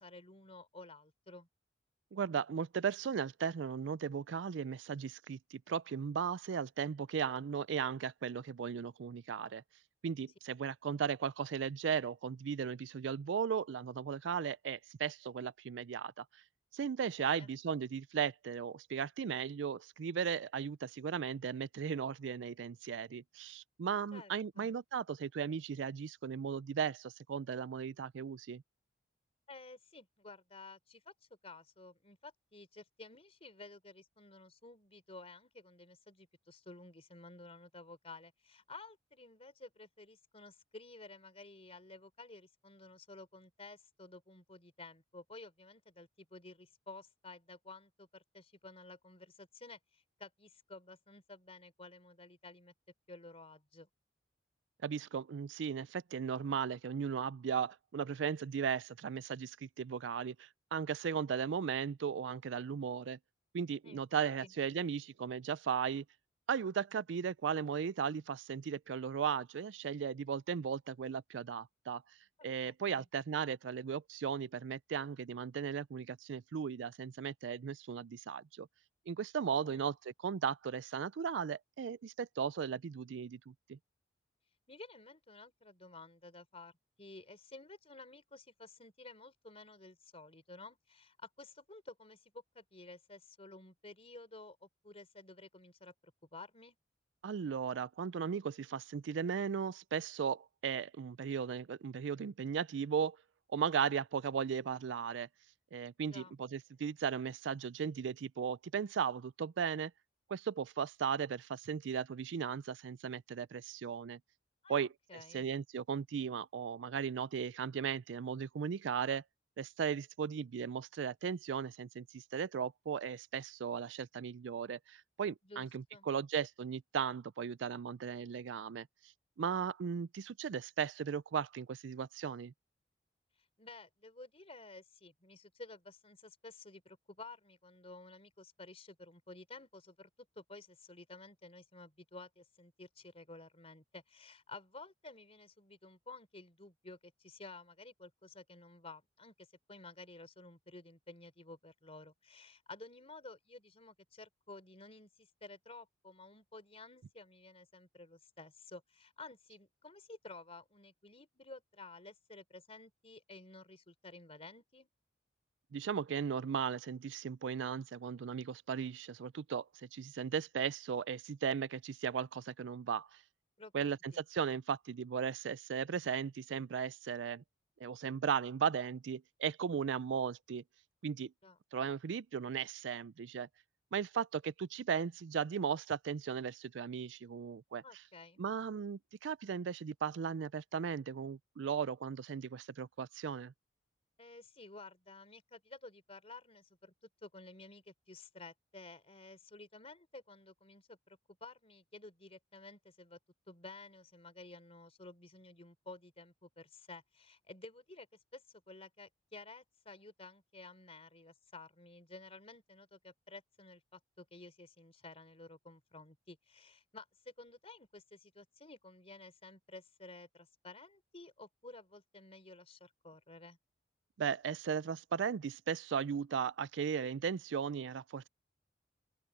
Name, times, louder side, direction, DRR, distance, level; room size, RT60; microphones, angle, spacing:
voice 1, 0.0-1.5 17.2-17.5 24.1-24.8 29.5-31.1 31.4-52.7 53.1-53.9 63.8-64.5 72.6-73.1 79.6-79.9 84.7-86.7 87.0-96.8 106.1-106.3 114.6-115.5 125.4-126.1 133.6-140.1 140.4-164.9 173.6-174.2 181.4-181.6 187.8-188.4 194.2-196.9 197.2-203.2 203.5-208.1 208.3-223.6, left 3 dB, 35° left, 4.2 m, -53 dB
voice 2, 2.1-9.6 10.0-16.2 16.7-28.6 54.8-63.2 63.5-66.0 66.5-72.0 72.4-78.7 79.1-79.9 80.2-83.8 97.2-103.2 103.5-105.3 105.7-109.9 110.3-114.2 114.7-114.9 115.3-119.2 119.6-128.9 129.4-132.5 165.7-169.7 169.9-173.1 173.7-177.4 177.8-180.6 181.0-181.3 181.7-183.5 183.9-187.8 188.4-193.5 224.2-228.3, right 7 dB, 80° right, 0.4 m, -36 dB
open air
head